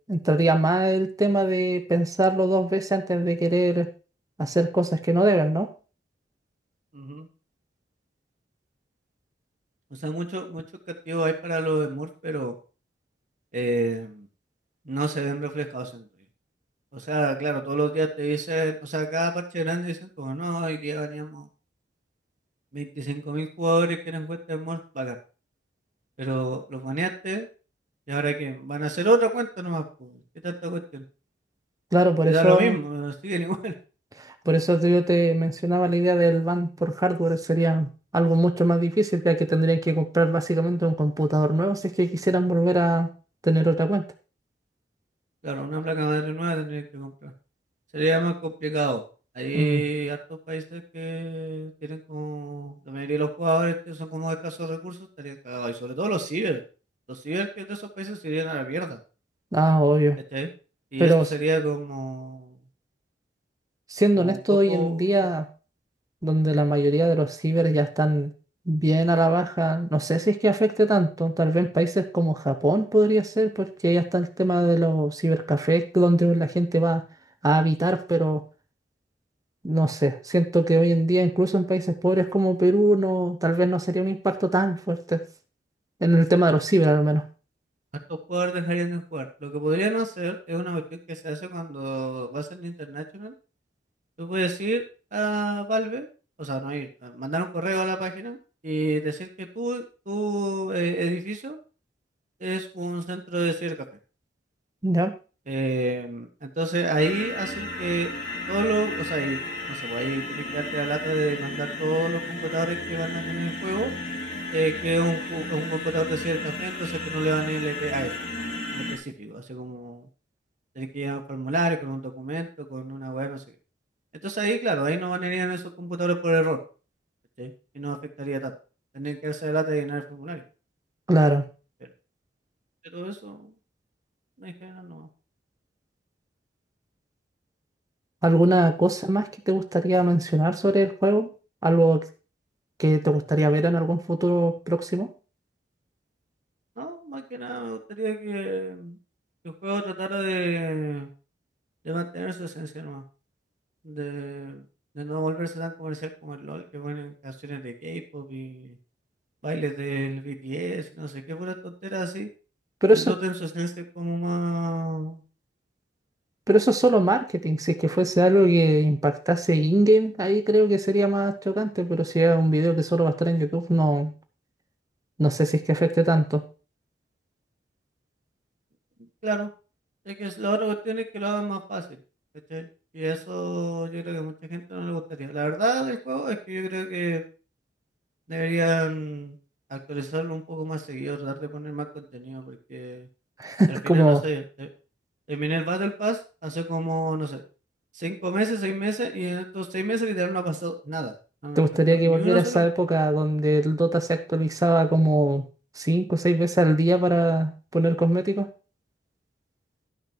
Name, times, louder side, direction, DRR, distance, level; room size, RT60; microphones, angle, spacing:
voice 1, 0.1-3.9 4.4-5.7 31.9-32.8 34.4-43.1 43.4-44.0 49.5-49.8 59.5-60.2 61.0-61.3 63.9-65.4 66.2-68.3 68.7-77.0 77.4-78.4 79.6-85.2 86.0-87.2 104.8-105.1 131.1-131.5 138.2-141.3 141.6-142.0 142.8-145.1 162.8-163.2 166.5-174.1 175.2-176.4 193.4-194.2 201.6-205.4 205.8-208.5, right 1 dB, 20° right, 9 dB, 1.0 m, -21 dB
voice 2, 6.9-7.3 10.0-10.6 11.1-12.5 13.5-14.3 14.9-16.0 16.9-21.5 22.7-25.1 26.2-27.5 28.1-31.0 32.2-33.7 45.4-47.3 47.9-49.0 49.4-50.2 50.5-56.6 57.1-59.0 60.3-60.5 60.9-62.5 64.2-64.4 64.7-65.1 88.3-93.3 94.2-94.8 95.1-96.1 96.4-98.4 98.6-101.6 102.4-103.8 105.5-108.1 108.5-109.4 109.7-113.9 114.5-118.1 118.7-120.0 120.8-123.4 124.2-126.6 127.4-128.5 128.9-130.4 132.9-133.4 134.4-135.1 146.8-149.0 149.4-151.1 151.8-153.0 153.8-154.6 155.0-158.8 159.4-162.3 162.9-165.2 179.2-179.5 180.1-181.8 182.5-182.7 182.9-187.2 188.3-189.4 189.7-193.1 193.8-194.7 195.3-197.4 198.0-201.1 201.4-202.7, right 2 dB, 45° right, 6 dB, 1.3 m, -28 dB
sound 1, 107.0-119.0, left 2 dB, 45° left, 2.5 m, -33 dB
12.0 x 6.0 x 4.5 m, 0.35 s
head